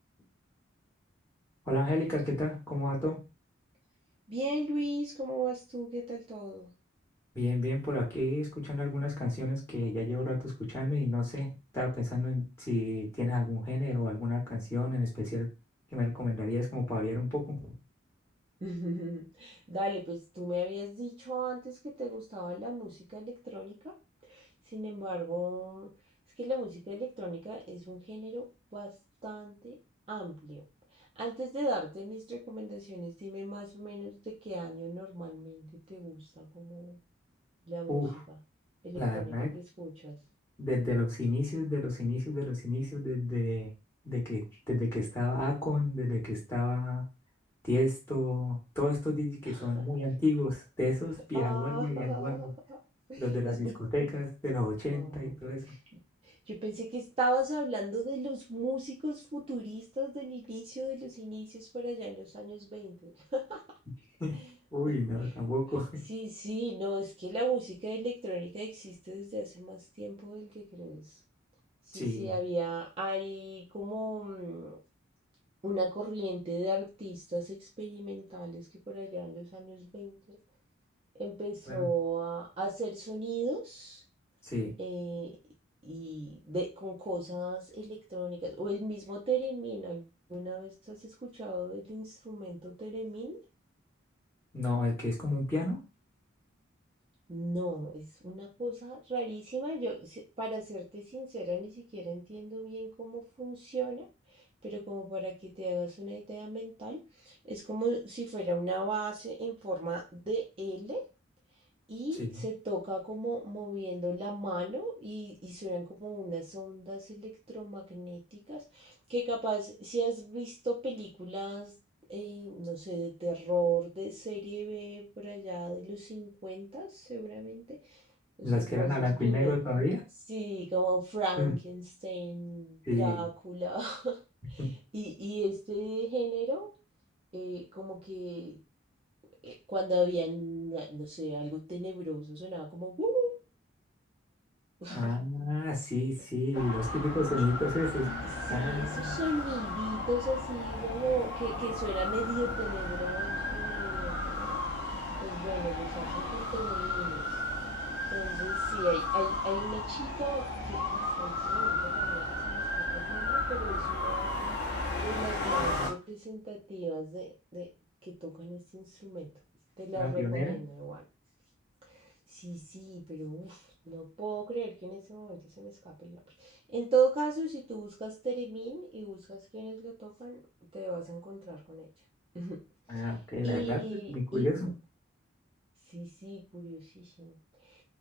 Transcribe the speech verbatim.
Hola Angélica, ¿qué tal? ¿Cómo va todo? Bien, Luis, ¿cómo vas tú? ¿Qué tal todo? Bien, bien, por aquí escuchando algunas canciones que ya llevo rato escuchando y no sé, estaba pensando en si tienes algún género o alguna canción en especial que me recomendarías como para variar un poco. Dale, pues tú me habías dicho antes que te gustaba la música electrónica. Sin embargo, es que la música electrónica es un género bastante amplio. Antes de darte mis recomendaciones, dime más o menos de qué año normalmente te gusta como la Uf, música la electrónica verdad, que escuchas. desde los inicios, de los inicios, de los inicios, desde, de que, desde que estaba Akon, desde que estaba Tiesto, todos estos D Js que son muy antiguos, de esos vieja guardia, vieja guardia, Ah, los de las discotecas de los ochenta y todo eso. yo pensé que estabas hablando de los músicos futuristas del inicio de los inicios por allá en los años veinte. Uy, no, tampoco. Sí, sí, no, es que la música electrónica existe desde hace más tiempo del que crees. Sí, sí, Sí, había, hay como mm, una corriente de artistas experimentales que por allá en los años veinte bueno, empezó a hacer sonidos sí, eh, y de, con cosas electrónicas, o el mismo Teremín. ¿Alguna vez has escuchado del instrumento Teremín? no, el que es como un piano. No, es una cosa rarísima. Yo, si- para serte sincera, ni siquiera entiendo bien cómo funciona, pero como para que te hagas una idea mental, es como si fuera una base en forma de L y Sí, se toca como moviendo la mano y, y suenan como unas ondas electromagnéticas que capaz si has visto películas, eh, no sé, de terror, de serie B por allá de los cincuenta seguramente, no sé, las que eran a cosas blanco y negro como, todavía. sí, como Frankenstein, Sí, Drácula, y, y este género eh, como que eh, cuando había, no sé, algo tenebroso, sonaba como... "Uh". ah, sí, sí, los típicos sonidos esos. Sí, Ah, esos soniditos así como que, que suena medio tenebroso, medio como... Pues bueno, los hacen con tenerines. Entonces sí, hay, hay, hay una chica que hasta en ese momento la verdad que se me escapa el nombre, pero es una de las más representativas de, de que tocan este instrumento. Te la una pionera. recomiendo igual. Sí, sí, pero uff, no puedo creer que en ese momento se me escape el nombre. En todo caso, si tú buscas Teremin y buscas quienes lo tocan, te vas a encontrar con ella. Ah, ok, la verdad, pues, Y, muy y curioso. sí, sí, curiosísimo.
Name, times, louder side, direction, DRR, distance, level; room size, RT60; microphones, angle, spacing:
voice 1, 1.6-3.2 7.3-11.5 11.7-15.5 15.9-17.8 37.9-38.2 38.9-39.6 40.6-43.7 44.0-47.0 47.6-52.5 53.2-55.7 64.2-64.4 64.7-66.0 71.9-72.3 81.7-81.9 84.4-84.7 94.5-95.8 112.2-112.4 128.4-130.0 131.4-131.5 132.8-133.2 134.6-134.7 144.9-148.1 148.5-149.2 169.9-170.6 182.9-183.8 184.1-184.7, left 2 dB, 15° left, -4 dB, 1.1 m, -31 dB
voice 2, 4.3-6.7 18.6-23.9 24.2-25.9 26.4-28.9 29.2-29.8 30.1-30.6 30.9-37.0 37.7-38.2 38.8-40.2 49.4-49.8 51.3-52.5 53.1-53.7 54.9-55.8 56.2-63.6 64.3-64.4 66.1-71.1 71.9-74.8 75.6-80.4 81.1-84.0 84.8-85.4 85.8-93.4 97.3-111.0 111.9-121.7 122.1-128.0 128.4-128.9 129.2-129.5 130.3-134.2 134.5-134.6 134.9-136.7 137.3-138.6 139.4-143.4 144.8-145.1 148.2-154.6 155.2-157.4 157.8-164.5 165.0-167.7 168.0-169.4 169.8-171.0 171.9-180.4 180.7-181.9 182.3-182.6 183.0-183.1 183.4-184.5 185.9-187.4 187.6-187.8, right 1 dB, 30° right, -3 dB, 0.5 m, -36 dB
sound 1, 146.5-165.9, left 2 dB, 55° left, 0.7 m, -34 dB
3.2 x 2.2 x 2.4 m, 0.29 s
head